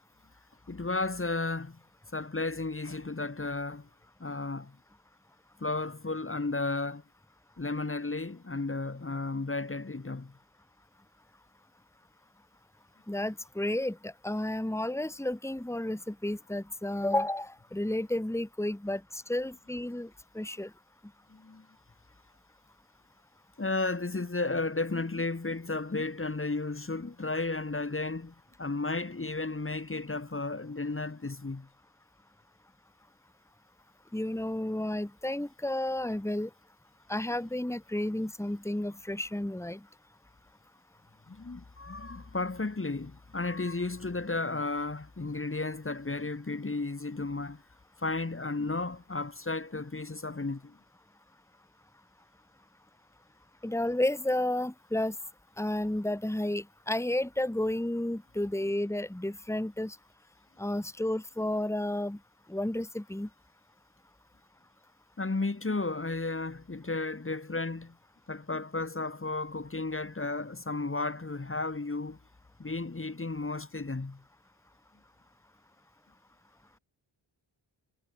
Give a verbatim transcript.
It was uh, surprising easy to that uh, uh, flowerful and uh, lemonade and uh, um, brightened it up. That's great. I am always looking for recipes that's uh, relatively quick but still feel special. Uh, this is uh, definitely fits a bit, and uh, you should try. And again, I might even make it of a dinner this week. You know, I think uh, I will. I have been uh, craving something uh, fresh and light. Perfectly, and it is used to that uh, uh, ingredients that very pretty easy to ma- find and no abstract pieces of anything. It always a plus, and that I I hate uh, going to the different uh, store for uh, one recipe. And me too. I, uh, it uh, different that purpose of uh, cooking at uh, somewhat. Have you been eating mostly then?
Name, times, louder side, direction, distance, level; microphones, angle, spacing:
voice 1, 0.7-1.8 2.1-3.9 4.2-4.8 5.6-7.0 7.6-10.3 21.3-21.7 23.6-31.7 41.3-47.6 48.0-50.8 65.2-68.0 68.3-72.2 72.6-74.2, left 3 dB, 25° left, 2.9 m, -33 dB
voice 2, 13.1-20.1 20.3-20.7 34.1-36.5 37.1-39.8 53.6-55.1 55.6-60.0 60.6-62.2 62.5-63.3, left 1 dB, 5° left, 2.8 m, -32 dB
wide cardioid pair, 150°, 49 cm